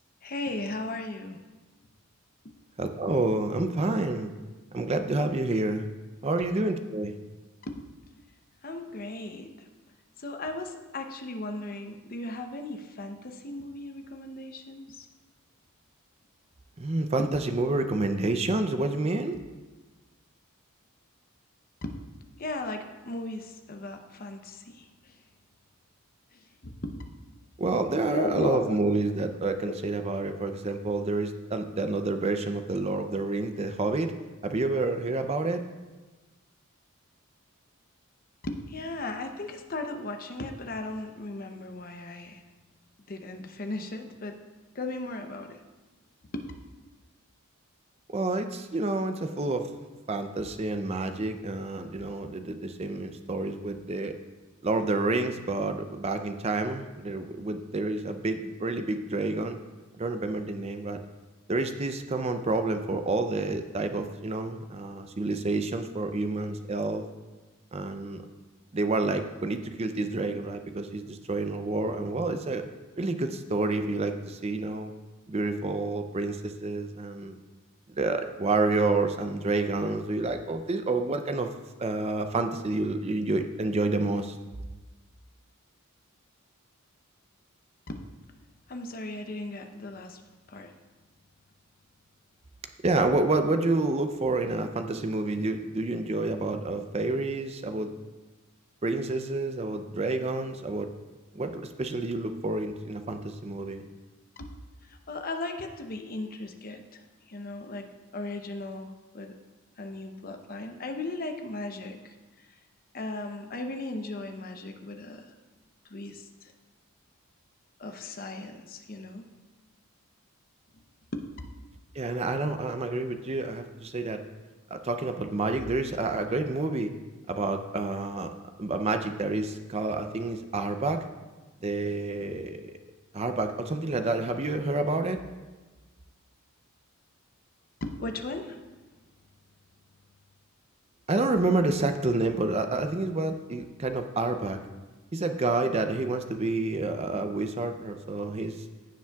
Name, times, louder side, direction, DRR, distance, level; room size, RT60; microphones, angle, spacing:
voice 1, 0.2-1.4 2.4-2.5 7.7-7.9 8.6-9.5 10.2-15.1 17.2-17.3 21.8-22.0 22.4-25.2 26.3-26.9 28.1-28.8 29.6-29.7 30.1-30.2 38.4-42.4 43.1-44.3 44.7-45.6 46.3-46.4 87.9-88.0 88.7-90.2 90.5-90.7 104.4-104.5 105.1-107.0 107.3-107.8 108.1-109.4 109.8-112.2 112.9-115.3 115.9-116.5 117.8-119.3 121.1-121.2 137.8-138.6, left 2 dB, 40° left, 5 dB, 0.7 m, -36 dB
voice 2, 2.8-4.3 4.7-5.8 6.2-7.1 16.8-19.4 27.6-34.1 34.4-35.6 48.1-49.7 50.1-54.1 54.6-59.6 60.0-61.0 61.5-67.0 67.7-68.2 68.7-72.6 73.0-74.9 75.3-77.4 78.0-81.5 81.8-84.4 92.8-97.9 98.8-100.9 101.3-103.9 121.9-124.2 124.7-126.9 127.3-128.3 128.6-131.1 131.6-132.7 133.1-135.3 141.1-144.6 145.1-148.7, right 2 dB, 30° right, 8 dB, 0.5 m, -29 dB
15.0 x 7.1 x 2.3 m, 1.2 s
head